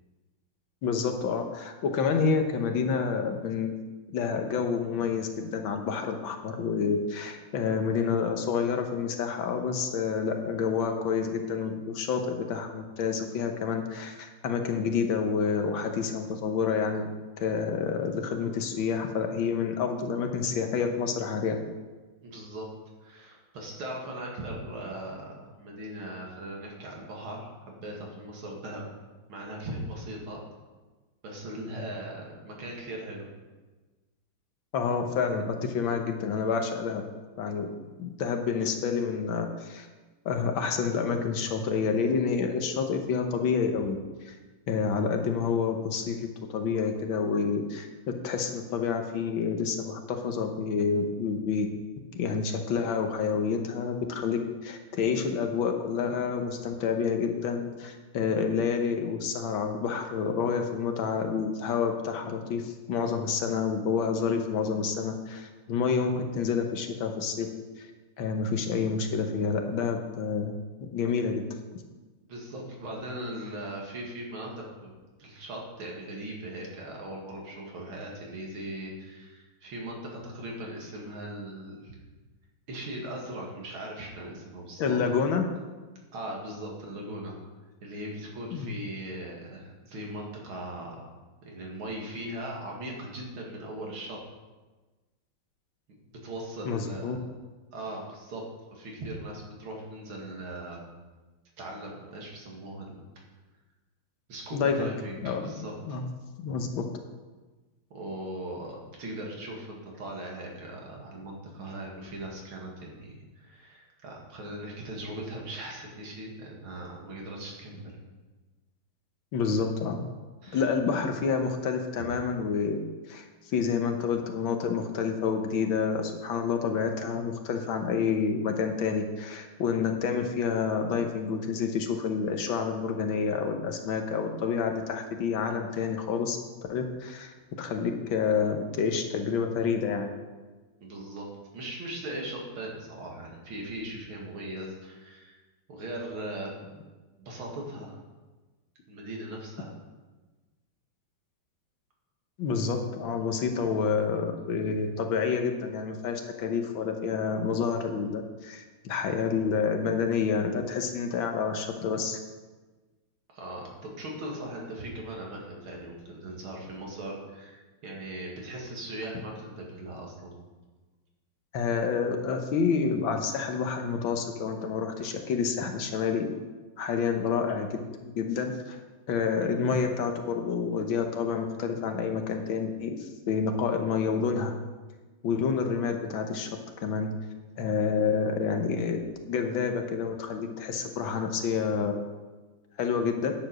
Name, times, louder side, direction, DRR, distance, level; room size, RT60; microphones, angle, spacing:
voice 1, 0.8-3.7 4.1-17.1 17.4-21.6 34.7-37.0 37.4-37.7 38.0-39.9 40.3-44.0 44.3-44.4 44.7-47.9 48.2-51.7 52.2-67.5 67.8-67.9 68.2-70.5 70.8-71.4 84.8-85.5 88.5-88.8 96.7-97.2 104.5-104.9 105.2-105.6 105.8-106.1 106.4-106.9 119.3-120.0 120.5-123.3 123.5-136.4 136.7-140.1 152.4-162.2 169.1-169.2 171.5-176.3 176.8-178.8 179.1-184.5 185.2-186.5 186.8-187.1 187.6-189.0 189.3-192.0 192.8-193.3, left 6 dB, 70° left, 5 dB, 1.8 m, -28 dB
voice 2, 22.2-22.7 23.0-28.9 29.3-30.4 31.2-33.3 72.3-74.9 75.2-82.0 82.7-85.0 86.1-87.3 87.8-91.0 91.4-94.2 96.1-97.2 97.7-98.4 98.7-100.8 101.6-103.1 104.3-106.0 107.9-117.9 120.4-120.6 140.8-141.3 141.5-145.4 145.7-146.8 147.2-148.0 148.9-149.7 163.3-170.3, right 1 dB, 85° right, -1 dB, 2.8 m, -39 dB
9.7 x 7.1 x 6.2 m, 1.3 s
omnidirectional pair, 2.2 m